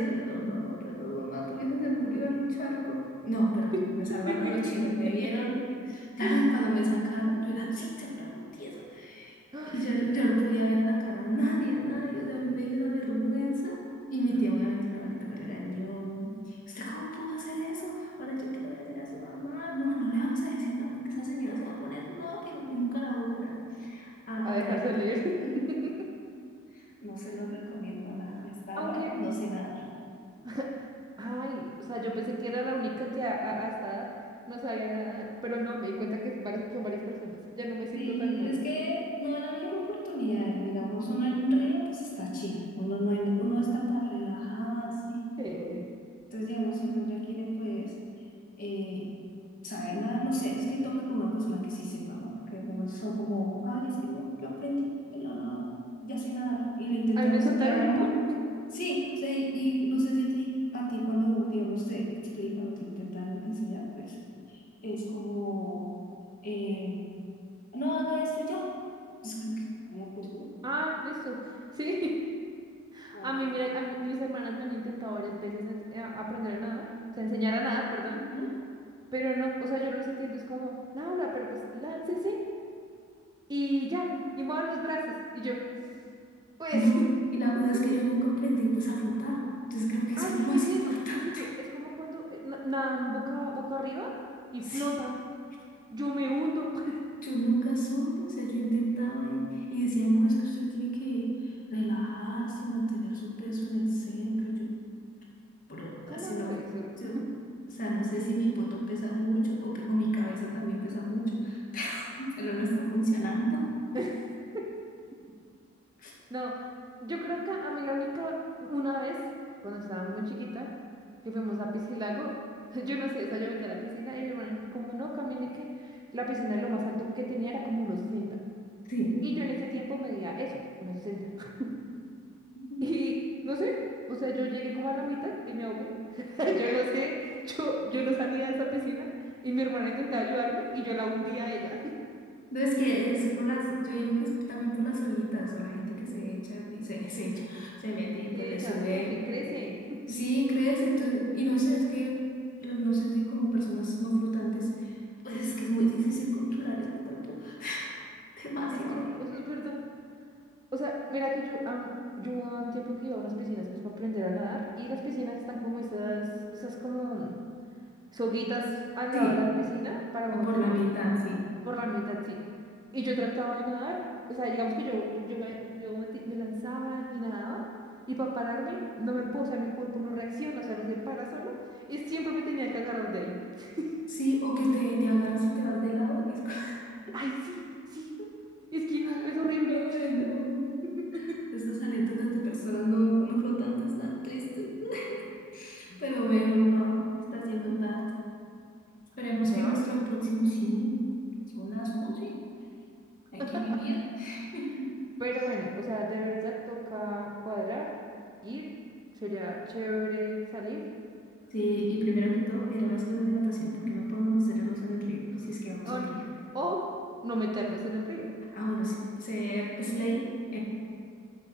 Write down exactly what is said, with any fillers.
No, no, no recuerdo tanto. ¿Quién se murió en un charco? No, pero me salvaron los chinos, me vieron. También cuando me sacaron, yo era así, temblaba un tieso. Y yo, yo no podía ver la cara a nadie, a nadie, o sea, me dio una vergüenza. Y mi tía obviamente me regañó. ¿Usted cómo pudo hacer eso? Ahora yo quiero decir a su mamá. No, no le vamos a decir nada, porque esa señora se va a poner loca y nunca la voy a ver. A dejar salir. No se lo recomiendo a nadie. Estaba no sin nadar. Ay, o sea, yo pensé que era la única que a, a, a esta edad no sabía nada, pero no, me di cuenta que varias, son varias personas. Ya no me siento tan mal. Es que no era mi oportunidad, digamos, uno en un río pues está chido, uno no, hay, uno está tan relajado así. Sí. Entonces, digamos, si uno ya quiere, pues, eh, saber nada, no sé, es que toca con una persona que sí sepa, ¿no? Que no son como, ay, es que yo, yo aprendí, pero no, ya sé nada. Y lo intenté. ¿A mí me soltaron? Sí, sí, y no sé si a ti cuando, digamos, te explican o te intentan enseñar, pues, es como, eh, no haga esto yo. ¿Cómo pues? Ah, listo. Sí. A mí, mira, a mí, mis hermanas me han intentado varias veces a- aprender a nadar, o sea, enseñar a nadar, perdón. Pero no, o sea, yo no sé qué, es como, Laura, pero pues láncese y ya, y mueva los brazos. Y yo, pues, Y la verdad es que yo nunca aprendí pues a flotar. Entonces creo que eso es lo más sí, importante. es como cuando eh, na- nadan boca, boca arriba y flotan. Yo me hundo. Yo nunca supe, o sea, yo intentaba y, y decía, no, es que usted tiene que relajarse, mantener su peso en el centro. Yo, pero casi no. ¿Cómo es eso? Yo, o sea, no sé si mi poto pesa mucho o que mi cabeza también pesa mucho, pero no está funcionando. No, yo creo que a mí la única, una vez, cuando estaba muy chiquita, que fuimos a Piscilago, yo no sé, o sea, yo metí a la piscina y mi hermano, como no, camine que la piscina lo más alto que tenía era como unos sesenta. Sí. Y yo en ese tiempo medía eso, unos sesenta. Y no sé, o sea, yo llegué como a la mitad y me ahogué. Yo no sé, yo, yo no salía de esa piscina y mi hermana intentaba ayudarme y yo la hundía a ella. No, es que es por las, yo digo que es también por las solitas, o la gente que se echa, y se, se echa, se mete y le Ella, sube. que crece. Sí, crece, entonces, y no sé, es que, no sé si como personas no flotantes, pues es que es muy difícil controlar el cuerpo. Demasiado. Eso es verdad. O sea, mira que yo, ah, yo hace un tiempo que iba a unas piscinas pues, para aprender a nadar y las piscinas están como esas, esas como soguitas al lado de la Sí, piscina para o uno por la poder mitad, sí. por la mitad, sí. Y yo trataba de nadar, o sea, digamos que yo, yo, me, yo me, ti- me lanzaba y nadaba y para pararme no me puedo, o sea, mi cuerpo no reacciona, o sea, no se para solo y siempre me tenía que agarrar de él. Sí, o que te, te agarras y te vas de lado. y es como- Ay, sí, sí. Es que no, es horrible. Estas anécdotas de personas no, no flotantes tan tristes. Pero bueno, no, está haciendo tarde. Esperemos que nuestro próximo sí, sí, unas sí. Hay que vivir. Pero bueno, o sea, de verdad toca cuadrar, ir, sería chévere salir. Sí, y primero que todo, ir a las clases de natación, porque no podemos hacernos en el río, si es que vamos al río. O, o no meternos en el río. Ah, bueno, sí, se, es ley. eh,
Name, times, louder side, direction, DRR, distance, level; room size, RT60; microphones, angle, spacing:
voice 1, 0.0-5.6 5.8-9.3 9.7-13.8 14.1-16.3 16.7-23.5 23.8-24.9 25.4-25.6 27.0-29.8 37.9-45.3 46.3-47.9 48.6-49.1 49.6-55.6 56.0-58.1 58.7-64.2 64.8-65.8 66.4-67.0 67.7-68.6 69.2-69.6 69.9-70.5 73.1-73.5 78.1-78.5 86.7-87.0 87.3-89.4 89.7-91.5 94.7-94.9 97.2-104.7 105.7-106.5 107.0-107.1 107.7-113.6 116.0-116.1 128.9-129.2 132.7-132.8 136.6-136.7 142.5-149.2 150.1-152.2 152.6-154.9 155.2-158.0 158.4-159.1 169.1-169.4 170.3-171.4 184.2-186.8 188.2-188.3 189.7-190.7 191.5-195.2 195.5-197.0 197.3-198.0 199.2-201.0 201.5-202.4 203.3-204.9 211.5-216.2 218.5-220.2 220.5-220.6, right 1 dB, 40° left, -3 dB, 1.9 m, -30 dB
voice 2, 4.3-4.7 5.0-5.3 6.2-6.5 9.5-10.0 24.4-25.8 28.4-28.5 28.8-29.1 30.4-30.9 31.2-34.1 34.5-38.6 45.4-45.8 57.2-58.4 70.6-72.2 72.9-76.9 77.2-78.2 79.1-82.4 83.5-85.7 86.6-87.0 90.2-94.1 94.5-95.2 95.9-97.0 106.1-107.3 113.9-114.3 114.5-114.7 116.3-116.7 117.0-119.2 119.6-120.7 121.2-122.4 122.7-128.4 129.2-131.7 132.8-133.2 133.4-133.8 134.1-141.9 148.3-150.0 158.7-159.8 160.7-167.4 168.1-170.8 171.6-172.4 172.9-174.0 174.3-177.6 178.1-183.9 187.1-188.2 188.7-189.8 191.0-191.4 199.2-199.8 203.4-203.8 205.2-207.9 208.4-208.7 209.2-210.8 215.9-216.1 216.5-216.9 217.2-218.3, equal, 20° right, 0 dB, 0.8 m, -33 dB
7.8 x 7.1 x 7.0 m, 2.3 s
head